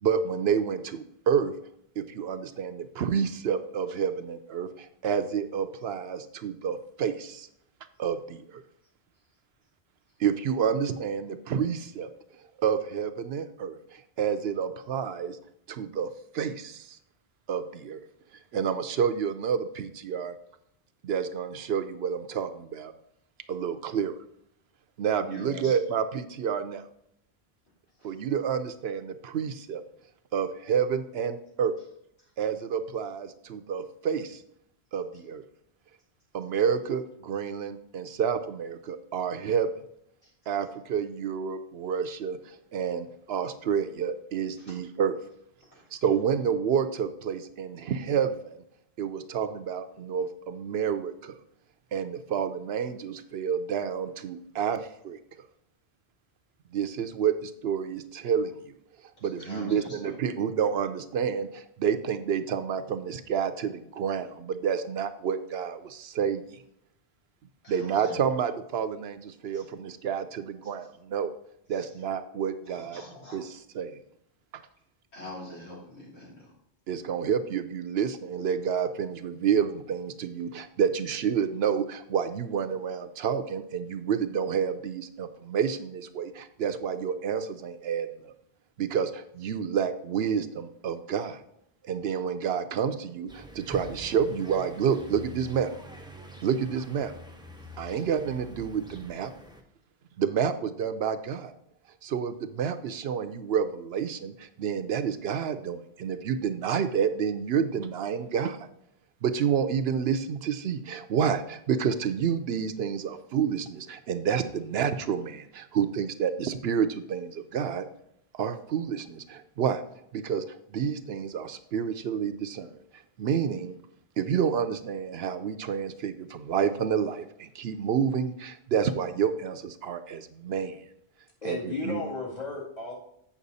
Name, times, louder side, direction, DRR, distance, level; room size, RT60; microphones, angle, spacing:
voice 1, 0.0-1.5 2.0-7.5 8.0-8.6 10.2-12.1 12.6-15.4 15.7-16.1 16.3-17.0 17.5-18.0 18.5-20.3 21.0-22.9 23.5-24.2 25.0-26.8 28.0-29.8 30.3-31.7 32.4-34.4 34.9-35.4 36.3-39.7 40.5-45.1 45.9-48.6 49.0-51.4 51.9-55.2 56.7-58.7 59.2-66.6 67.7-71.3 71.7-73.0 73.3-74.0 76.9-88.3 88.8-91.4 91.8-95.7 96.4-97.1 97.8-99.3 100.2-101.5 102.0-108.7 109.2-117.8 118.3-119.8 120.1-122.8 123.2-123.8 124.2-130.8 131.4-132.0, right 7 dB, 75° right, 9 dB, 0.9 m, -29 dB
voice 2, 25.3-25.9 28.0-28.1 32.2-32.3 40.2-40.5 44.6-44.7 45.6-46.0 46.5-46.7 59.4-60.5 67.6-68.3 69.4-69.7 70.6-70.7 71.7-72.0 72.6-73.4 75.1-76.5 97.8-97.9, left 1 dB, 85° left, -6 dB, 3.9 m, -45 dB
sound 1, 93.3-99.6, right 1 dB, 5° right, 0.7 m, -45 dB
voice 3, 131.4-132.9, left 3 dB, 40° left, -4 dB, 2.3 m, -34 dB
8.5 x 5.9 x 4.0 m, 0.74 s
omnidirectional pair, 1.1 m